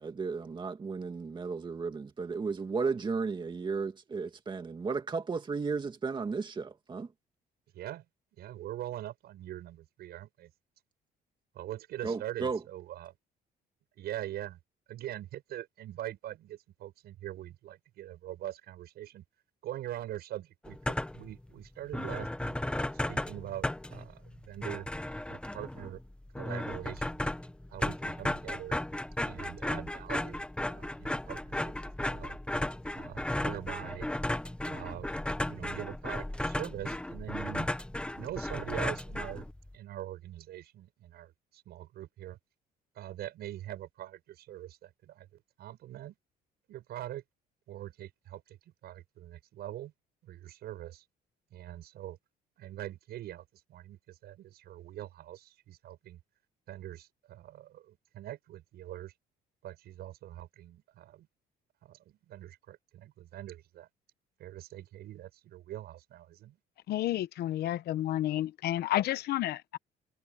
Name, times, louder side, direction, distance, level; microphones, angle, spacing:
voice 1, 0.0-7.1 12.0-12.6, right 4 dB, 25° right, 2.1 m, -34 dB
voice 2, 7.7-8.1 8.4-10.5 11.5-13.1 14.0-14.6 14.9-19.2 19.6-22.6 23.1-24.9 25.3-26.0 26.4-27.3 27.7-28.8 29.2-31.7 32.0-32.4 32.9-34.1 34.6-35.1 35.5-37.7 38.2-39.5 39.7-42.4 42.9-46.2 46.7-47.2 47.7-49.9 50.2-51.1 51.5-52.2 52.6-56.2 56.7-59.1 59.6-61.3 61.8-63.9 64.4-66.6, right 13 dB, 70° right, 7.5 m, -43 dB
sound 1, 20.6-21.3 21.7-21.8 21.9-39.8, left 1 dB, 5° left, 1.3 m, -35 dB
voice 3, 66.9-69.8, left 14 dB, 70° left, 1.0 m, -31 dB
cardioid pair, 110°, 17 cm